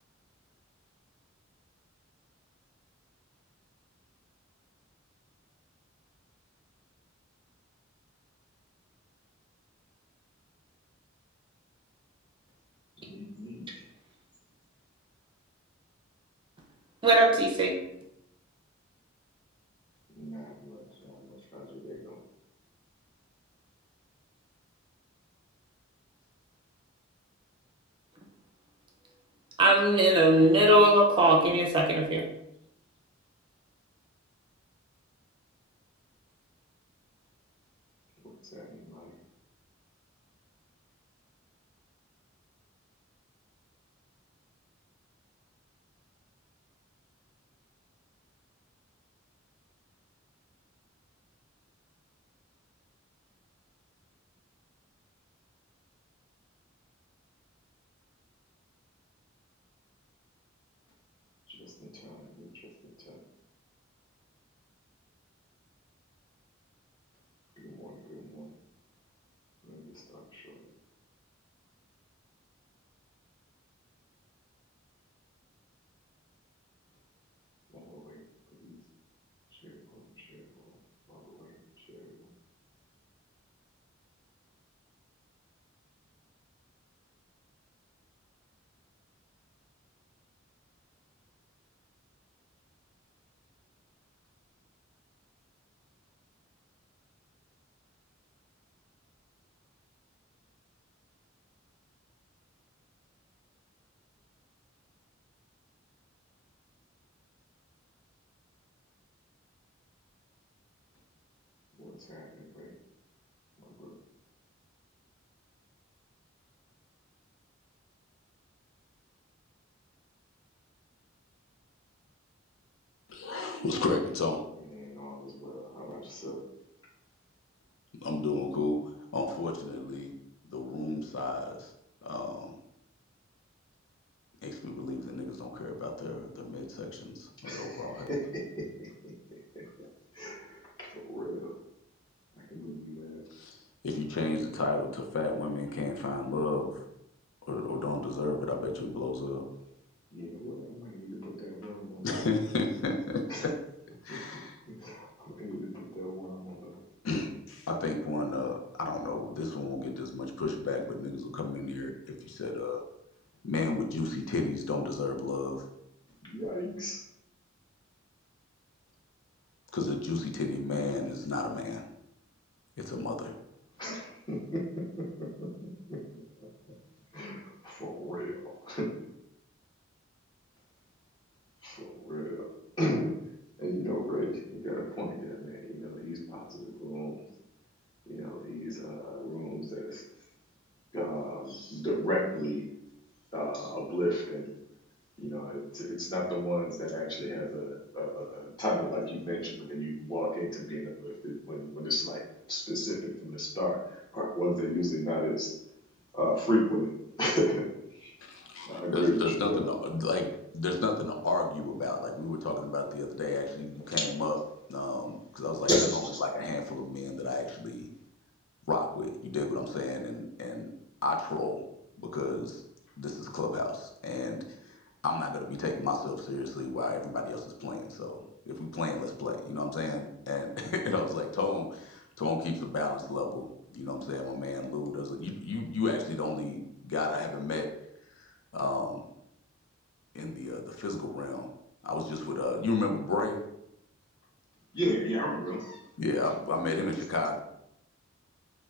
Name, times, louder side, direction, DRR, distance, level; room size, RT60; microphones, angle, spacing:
voice 1, 13.1-13.6 20.2-22.1 38.5-39.1 62.0-62.3 67.8-68.5 69.7-69.8 70.3-70.4 77.9-78.2 78.6-78.7 80.3-80.4 81.4-81.5 111.8-112.3 112.5-112.7 113.8-113.9 124.8-126.4 137.4-137.8 138.1-138.2 140.2-140.4 140.8-141.5 142.5-143.2 150.1-152.1 153.3-153.4 154.8-155.7 156.0-156.7 166.2-167.0 173.8-174.4 177.1-177.4 177.6-178.3 178.6-178.8 181.6-182.4 182.8-183.1 183.6-187.2 188.1-190.0 190.9-192.6 193.3-194.5 195.2-202.2 202.5-203.8 204.1-205.6 206.1-207.6 208.0-208.1 208.7-209.6 215.7-216.0 244.7-245.8, equal, 25° left, -4 dB, 0.9 m, -34 dB
voice 2, 17.0-17.7 29.6-32.2, right 1 dB, 25° right, 0 dB, 0.5 m, -21 dB
voice 3, 123.1-124.5 128.0-130.1 130.5-131.7 132.0-132.5 134.4-138.1 143.3-143.6 143.8-146.8 147.4-149.4 151.6-151.7 152.0-153.2 154.0-154.6 157.0-162.8 163.4-165.6 169.7-171.9 172.8-173.3 208.2-214.4 214.7-217.9 218.7-220.7 221.0-221.6 222.0-222.6 223.0-237.7 238.2-239.0 240.1-241.5 241.8-243.4 246.0-247.4, left 3 dB, 80° left, 3 dB, 0.5 m, -33 dB
4.1 x 2.1 x 2.3 m, 0.78 s
head